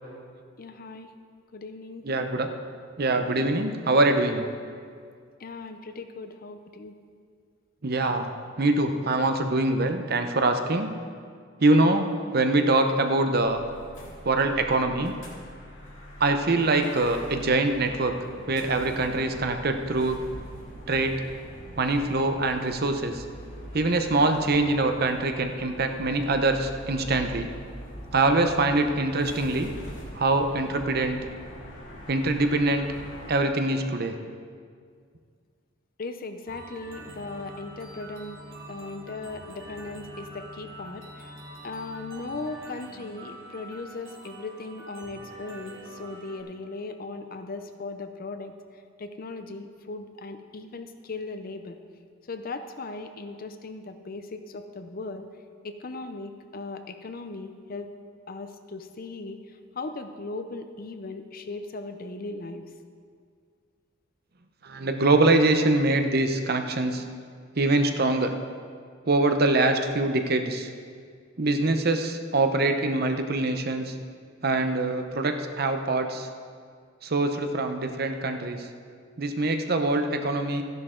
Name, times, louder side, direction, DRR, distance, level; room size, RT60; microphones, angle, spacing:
voice 1, 0.6-1.1 1.5-2.1 5.4-6.9 36.0-38.4 38.7-41.3 41.6-48.6 49.0-51.8 52.3-55.3 55.6-57.9 58.3-59.4 59.7-62.6, left 3 dB, 45° left, 8 dB, 0.7 m, -38 dB
voice 2, 2.0-2.5 3.0-4.4 7.8-8.3 8.6-10.9 11.6-12.1 12.3-13.6 14.2-15.1 16.2-18.1 18.5-20.2 20.9-21.2 21.8-23.2 23.7-27.5 28.1-29.7 30.1-31.2 32.1-32.9 33.3-34.1 64.6-67.0 67.6-68.3 69.1-70.7 71.4-73.9 74.4-76.3 77.0-78.6 79.2-80.6, right 2 dB, 50° right, 6 dB, 0.8 m, -24 dB
sound 1, 13.3-33.3, equal, 65° left, 2.8 m, -43 dB
sound 2, 36.5-46.4, right 1 dB, 90° right, 2.7 m, -45 dB
13.5 x 11.0 x 3.8 m, 2.1 s
head